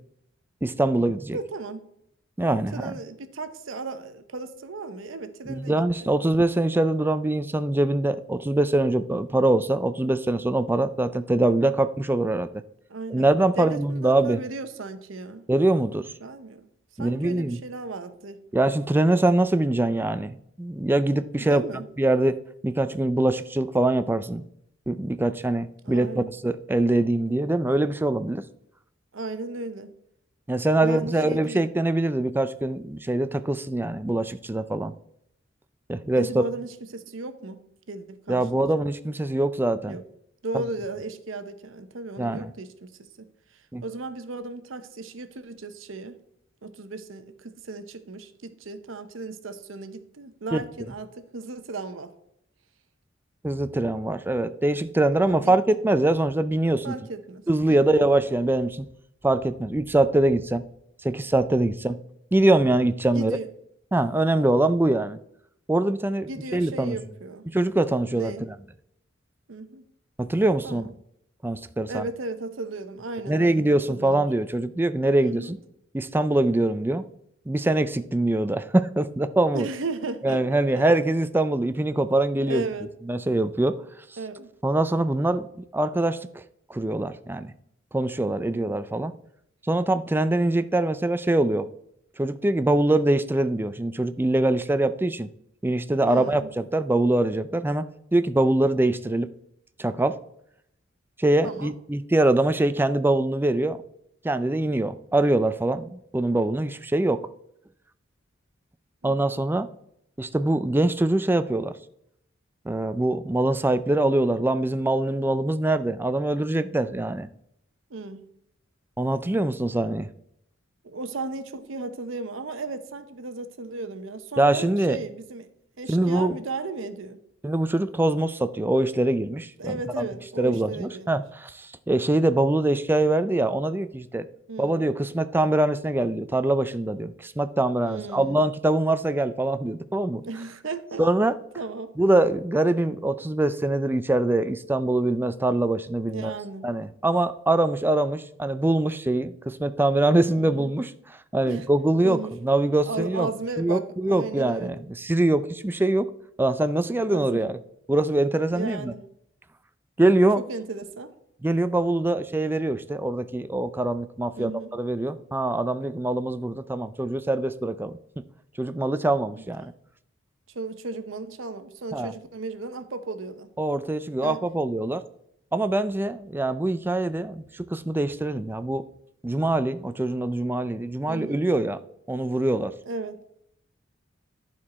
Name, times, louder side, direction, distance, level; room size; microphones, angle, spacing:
voice 1, 0.6-1.4 2.4-2.9 5.5-12.5 13.1-14.4 15.5-16.1 17.0-17.6 18.5-21.6 22.0-22.4 22.6-24.4 24.9-28.4 30.5-34.9 35.9-36.4 38.3-40.0 40.5-40.6 42.2-42.5 43.7-43.8 50.5-50.9 53.4-57.0 57.5-58.9 59.2-60.6 61.0-62.0 62.3-63.4 63.9-65.2 65.7-67.0 67.5-68.5 70.2-70.9 71.4-72.0 73.3-75.6 75.9-77.1 77.5-79.7 80.2-82.7 83.1-83.7 84.6-86.4 86.7-87.5 87.9-89.1 89.7-91.7 92.2-95.3 95.6-97.8 98.1-99.3 99.8-100.2 101.2-103.8 104.2-107.2 109.0-109.7 110.2-111.8 112.7-117.3 119.0-120.1 124.4-125.0 125.9-126.4 127.4-130.1 130.4-134.3 134.6-140.2 141.0-141.4 142.0-146.3 146.6-150.9 151.3-153.3 153.6-156.1 156.4-157.5 157.9-158.9 160.0-160.4 161.4-168.2 168.6-169.7 171.9-172.1 173.6-175.0 175.5-178.8 179.2-181.8 182.1-182.7, right 2 dB, 10° right, 0.4 m, -23 dB
voice 2, 1.3-1.9 2.7-6.1 12.9-13.3 13.6-15.5 16.2-16.7 17.0-18.4 21.5-21.9 25.8-26.3 29.1-29.9 30.8-31.6 36.1-38.7 39.9-40.0 40.4-42.9 43.2-43.3 43.8-46.2 46.6-52.1 55.2-55.5 56.8-57.8 63.1-63.5 66.3-67.5 68.1-68.5 69.5-69.8 70.6-70.9 71.9-74.2 75.2-75.5 79.5-80.4 80.7-80.8 82.5-82.9 84.2-84.5 88.2-88.4 96.0-96.5 101.4-101.7 109.0-109.2 117.9-118.3 120.8-125.5 125.8-127.2 129.6-131.2 134.5-134.8 137.8-138.4 140.0-141.0 141.6-141.9 146.1-146.7 150.4-150.7 151.5-151.7 152.0-152.3 152.9-154.8 157.1-157.5 158.5-159.0 160.4-161.1 164.4-164.7 170.5-173.5 174.2-174.4 181.1-181.4 182.9-183.2, right 3 dB, 75° right, 0.8 m, -35 dB
11.0 x 4.6 x 4.2 m
head